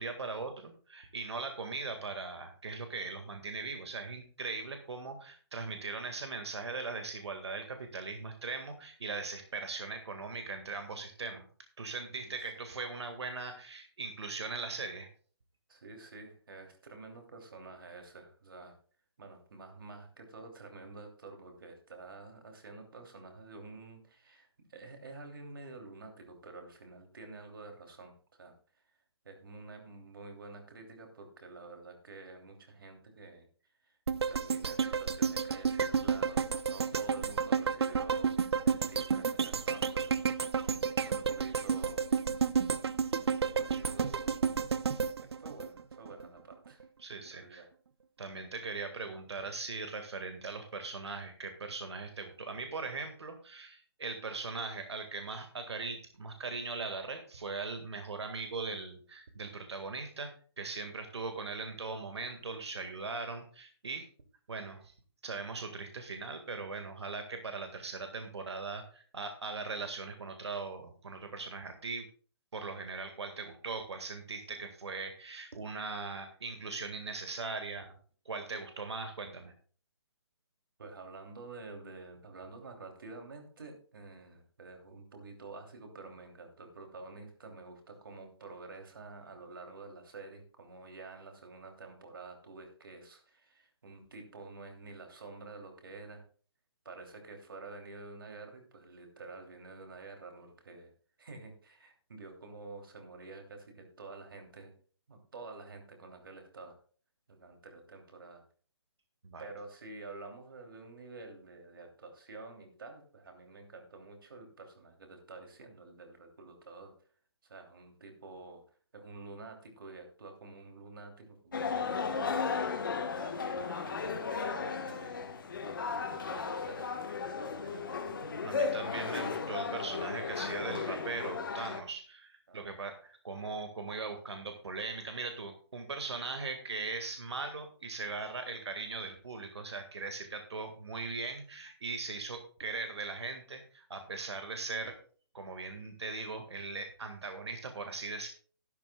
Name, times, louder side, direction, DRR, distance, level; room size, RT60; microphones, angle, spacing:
voice 1, 0.0-11.4 11.8-15.1 47.0-47.6 48.2-60.3 60.6-64.1 64.5-64.9 65.2-72.1 72.5-77.9 78.3-79.5 109.2-109.4 128.4-144.9 145.3-148.3, right 4 dB, 90° right, 6 dB, 1.8 m, -40 dB
voice 2, 15.7-18.8 19.2-28.8 29.2-33.5 33.8-33.9 34.3-40.3 41.0-42.1 43.3-44.5 45.2-46.9 47.3-47.7 68.0-68.1 80.8-96.2 96.8-100.9 101.2-104.7 105.1-106.8 107.3-108.4 109.4-116.9 117.4-118.6 118.9-122.5 123.2-125.2 125.6-128.1 132.5-132.8, right 3 dB, 55° right, 3 dB, 2.9 m, -49 dB
sound 1, 34.1-46.3 46.7-46.8, right 6 dB, 70° right, 0.7 m, -31 dB
sound 2, 121.5-131.8, left 5 dB, 50° left, 1.3 m, -35 dB
12.5 x 12.0 x 2.3 m, 0.43 s
hypercardioid pair, 180°, 14 cm